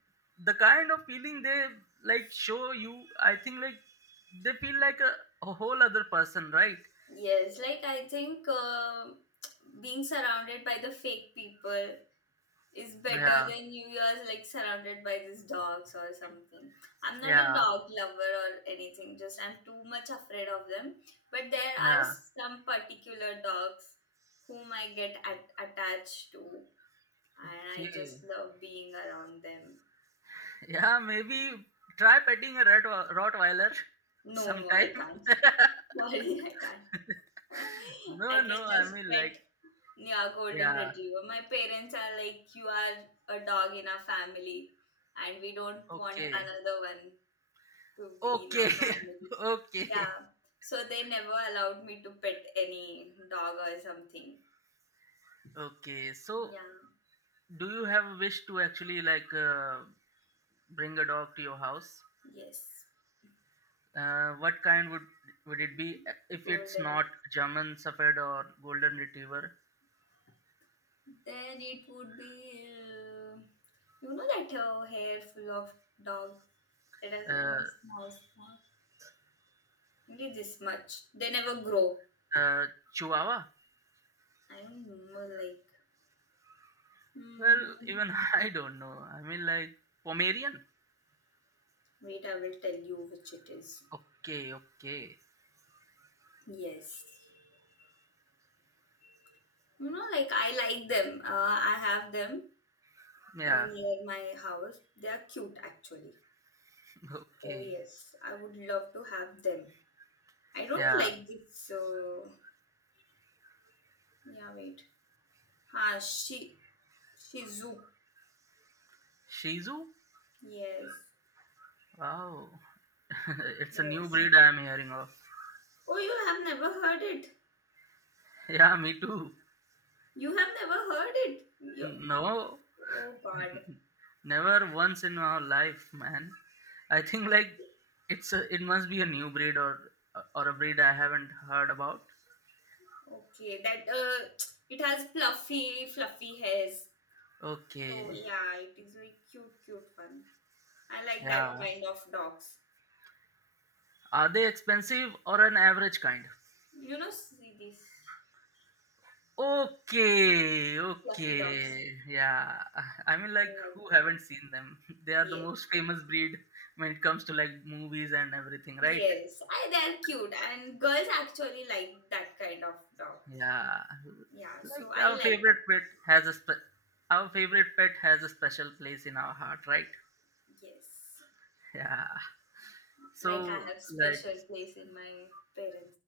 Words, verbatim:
The kind of feeling they like show you, I think like they feel like a, a whole other person, right? Yes, like I think uh, being surrounded by the fake people is better Yeah, than you are like surrounded by these dogs or something. I'm not a yeah, dog lover or anything, just I'm too much afraid of them. But there are yeah, some particular dogs whom I get at- attached to, and I just okay. love being around them. Yeah, maybe try petting a rat rottweiler No, no, I sometime. can't. Sorry, I can't. No, I no, can I just mean pet, like, yeah, golden yeah, retriever. My parents are like, you are a dog in our family, and we don't want okay, another one to be in okay, our family. okay. Yeah. So they never allowed me to pet any dog or something. Okay, so Yeah. do you have a wish to actually like uh, bring a dog to your house? Yes. Uh, what kind would would it be if it's Golden. not German Shepherd or Golden Retriever? Then it would be, uh, you know, that uh, hair full of dog that has Uh, very small, small, only this much. They never grow. uh, Chihuahua. I don't know, like, Well, mm, even I don't know. I mean, like Pomerian. wait, I will tell you which it is. Okay, okay. Yes. You know, like, I like them. Uh, I have them uh, Yeah. near my house. They are cute, actually. So, Okay. yes, I would love to have them. I don't Yeah. like this, so, yeah, wait. Ah, she, Shizu. Shizu. Yes, Wow. It's a new yes. breed I am hearing of. Oh, you have never heard it. Yeah, me too. You have never heard it. You, No, oh, God. never once in our life, man. I think like it's a, it must be a new breed or or a breed I haven't heard about. Okay, that uh, it has fluffy, fluffy hairs. So Okay, yeah, it is like cute, cute one. I like that yeah. kind of dogs. Are they expensive or an average kind? You know, see these Okay, fluffy dogs. okay, yeah. I mean, I like, like who them. haven't seen them? They are the Yes, most famous breed when it comes to like movies and everything, right? yes. I, they're cute, and girls actually like that kind of dogs. Yeah, Yeah, like so I our like. favorite pet has a spe- our favorite pet has a special place in our heart, right? Yes, Yeah. like I So, have like, special place in my parents.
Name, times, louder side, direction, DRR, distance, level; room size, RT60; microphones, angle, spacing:
voice 1, 0.4-3.8 4.3-6.8 13.1-13.5 17.2-17.6 21.8-22.1 27.4-28.2 30.3-31.6 32.0-33.9 34.5-34.9 35.3-35.7 36.6-36.7 37.1-37.2 37.5-39.3 40.5-40.9 45.9-46.4 48.2-49.0 49.3-50.0 55.6-56.5 57.5-59.8 60.8-61.9 63.9-65.0 65.5-67.1 67.3-69.5 72.2-72.3 77.3-77.7 79.0-79.1 82.3-83.5 87.4-89.7 90.0-90.6 94.2-95.1 103.3-103.7 107.0-107.7 110.8-111.1 119.3-119.8 120.8-121.0 122.0-122.5 123.1-125.6 128.3-129.3 131.8-133.1 133.3-133.5 134.2-136.4 136.7-137.5 138.1-139.8 140.1-142.0 142.9-143.0 147.4-148.2 151.2-151.6 154.1-156.3 158.1-158.2 159.4-164.7 165.1-169.0 173.3-174.1 174.6-176.6 177.1-179.8 181.6-182.8 183.2-184.2 185.3-185.4, right 3 dB, 20° right, 7 dB, 1.2 m, -30 dB
voice 2, 7.1-9.2 9.6-12.0 12.7-16.7 17.0-20.9 21.3-22.1 22.4-23.7 24.5-26.6 27.4-29.8 34.2-35.2 35.9-36.9 37.5-39.3 40.0-44.7 45.2-47.1 48.0-49.1 49.8-50.3 50.6-54.4 56.4-56.9 62.2-62.5 63.2-63.3 65.9-66.0 66.4-67.0 71.1-73.5 74.0-75.7 76.0-76.4 77.0-78.6 80.1-82.0 84.5-85.5 87.1-87.9 92.0-93.8 96.5-97.4 99.0-99.4 99.8-102.4 103.4-106.1 107.4-109.7 110.5-112.3 114.2-114.7 115.7-116.5 117.2-117.8 120.4-120.9 123.7-124.0 125.9-127.3 130.2-131.9 132.9-133.6 143.1-146.8 147.9-150.2 150.9-152.5 156.7-157.8 161.0-161.6 163.4-163.7 165.2-165.5 168.8-173.2 174.3-175.3 180.6-180.8 183.0-185.3 185.6-185.9, left 2 dB, 85° left, 3 dB, 4.1 m, -36 dB
11.5 x 9.0 x 6.9 m, 0.33 s
head